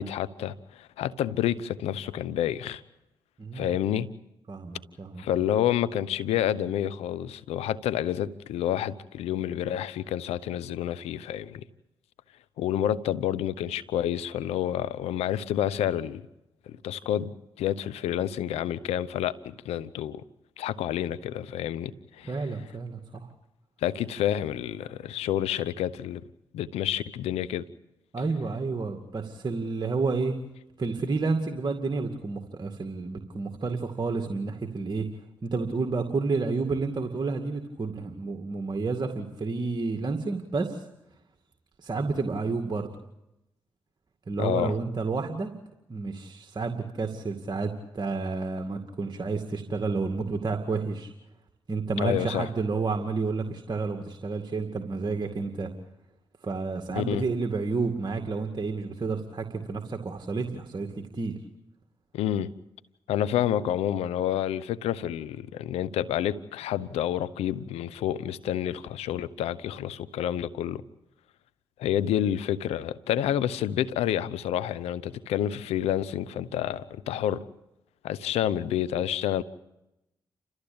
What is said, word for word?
حتى حتى البريك ذات نفسه كان بايخ. مم. فاهمني؟ فاهمك فاهمك. فاللي هو ما كانش بيئة آدمية خالص، لو حتى الأجازات الواحد اليوم اللي بيريح فيه كان ساعات ينزلونا فيه. فاهمني؟ والمرتب برضو ما كانش كويس. فاللي هو ولما عرفت بقى سعر ال- التاسكات ديت في الفريلانسنج عامل كام، فلا انتوا انتوا بتضحكوا علينا كده. فاهمني؟ فعلا فعلا صح. انت اكيد فاهم ال- الشغل الشركات اللي بتمشي الدنيا كده. ايوه ايوه، بس اللي هو ايه، في الفريلانسنج بقى الدنيا بتكون مخت... في ال... بتكون مختلفة خالص من ناحية الايه. انت بتقول بقى كل العيوب اللي انت بتقولها دي بتكون م... مميزة في الفريلانسنج، بس ساعات بتبقى عيوب برضه. اللي هو لو اه. انت لوحدك، مش ساعات بتكسل، ساعات آه، ما تكونش عايز تشتغل لو المود بتاعك وحش. انت ايوه مالكش حد صح. اللي هو عمال يقولك اشتغل وما تشتغلش، انت بمزاجك انت. فساعات امم. بتقلب عيوب معاك لو انت ايه مش بتقدر تتحكم في نفسك، وحصلت لي حصلت لي كتير. امم. انا فاهمك. عموما هو الفكره في ال... ان انت يبقى عليك حد او رقيب من فوق مستني الخ- الشغل بتاعك يخلص والكلام ده كله. هي دي الفكره. تاني حاجه بس البيت اريح بصراحه. يعني لو انت تتكلم في فريلانسنج فانت انت حر. عايز تشتغل من البيت، عايز تشتغل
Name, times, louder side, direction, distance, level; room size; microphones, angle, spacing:
voice 1, 0.0-2.8 3.5-4.1 5.2-11.6 12.6-16.2 16.7-17.3 17.6-20.2 20.6-22.3 23.8-26.2 26.5-27.6 44.4-44.7 52.0-52.5 57.0-57.3 62.1-62.5 63.1-70.8 71.8-77.4 78.0-79.4, left 11 dB, 85° left, 0.8 m, -29 dB
voice 2, 3.4-3.7 4.5-5.2 22.3-23.3 28.1-30.4 30.8-35.1 35.4-40.8 41.8-42.9 44.3-45.5 45.9-51.1 51.7-55.7 56.4-61.3, right 4 dB, 45° right, 2.3 m, -30 dB
29.5 x 14.0 x 8.8 m
supercardioid pair, 45°, 10 cm